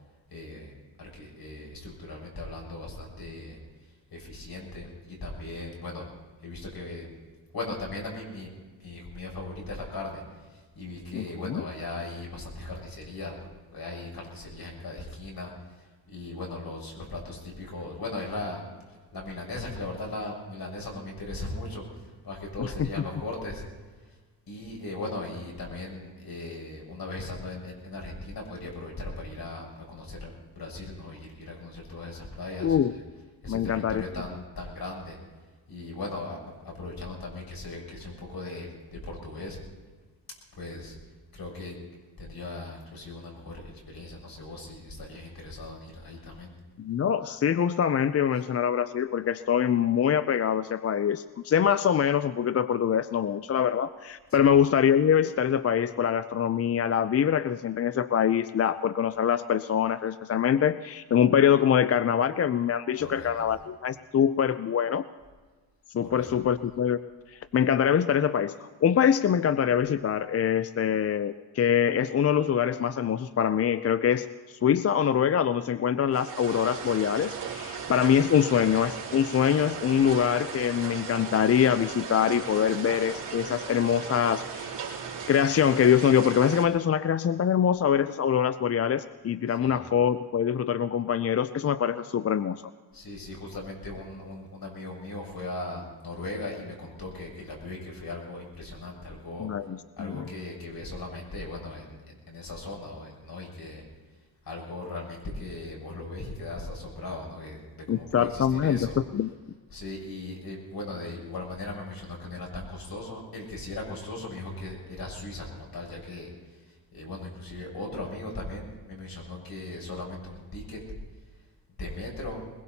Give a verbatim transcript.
eh, eh, estructuralmente hablando bastante eficiente. Y también, bueno, he visto que, bueno, también a mí mi, mi comida favorita es la carne. Y vi que, bueno, allá hay bastantes carnicerías, hay carnicerías en cada esquina. Y bueno, los, los platos típicos, bueno, es la, la milanesa, que la verdad la milanesa no me interesa mucho, más que todo serían los cortes. Y eh, bueno, y también eh, una vez estando en, en Argentina podría aprovechar para ir a, a conocer Brasil, ¿no? Ir, ir a conocer todas esas playas, uh, ese me territorio tan, tan grande. Y bueno, a, aprovechando también que sé, que sé un poco de, de portugués, pues creo que tendría inclusive una mejor experiencia. No sé vos si estarías interesado en ir ahí también. No, sí, justamente iba a mencionar a Brasil porque estoy muy apegado a ese país. Sé más o menos un poquito de portugués, no mucho, la verdad, pero me gustaría ir a visitar ese país por la gastronomía, la vibra que se siente en ese país, la, por conocer a las personas, especialmente en un periodo como de carnaval, que me han dicho que el carnaval es súper bueno, súper, súper, súper. Me encantaría visitar ese país. Un país que me encantaría visitar, este, que es uno de los lugares más hermosos para mí, creo que es Suiza o Noruega, donde se encuentran las auroras boreales. Para mí es un sueño, es un sueño, es un lugar que me encantaría visitar y poder ver es, esas hermosas creación que Dios nos dio, porque básicamente es una creación tan hermosa ver esas auroras boreales y tirarme una foto, poder disfrutar con compañeros, eso me parece súper hermoso. Sí, sí, justamente un, un, un amigo mío fue a Noruega y me contó que, que la vio y que fue algo impresionante, algo, nice. algo que, que ve solamente, bueno, en, en esa zona, ¿no? Y que algo realmente que vos lo ves y quedas asombrado, ¿no? De, de cómo Exactamente. Eso. Sí, y eh, bueno, de igual manera me mencionó que no era tan costoso. El que sí era costoso me dijo que era Suiza como tal, ya que, eh, bueno, inclusive otro amigo también me mencionó que solamente un ticket de metro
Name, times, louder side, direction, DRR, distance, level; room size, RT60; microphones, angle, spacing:
voice 1, 0.3-0.7 1.0-6.1 6.4-7.1 7.5-8.5 8.8-18.6 18.9-23.6 24.0-24.2 24.5-35.2 35.7-39.6 40.6-41.0 41.3-41.7 42.2-46.5 54.3-54.5 63.0-63.5 66.0-66.5 82.6-82.8 89.5-89.8 92.9-99.7 100.0-103.8 104.4-109.3 109.7-120.8 121.8-122.4, left 2 dB, 50° left, -1 dB, 6.8 m, -38 dB
voice 2, 11.2-11.6 22.6-22.9 32.6-32.9 33.5-34.0 46.8-65.0 65.9-67.0 67.3-84.7 85.3-92.6 99.4-100.2 107.9-109.3, left 8 dB, 35° left, 13 dB, 0.4 m, -24 dB
Ambience Rain Moderate A, 76.1-86.7, right 6 dB, 60° right, 3.4 m, -37 dB
22.5 x 21.0 x 2.8 m, 1.4 s
cardioid pair, 100°, 47 cm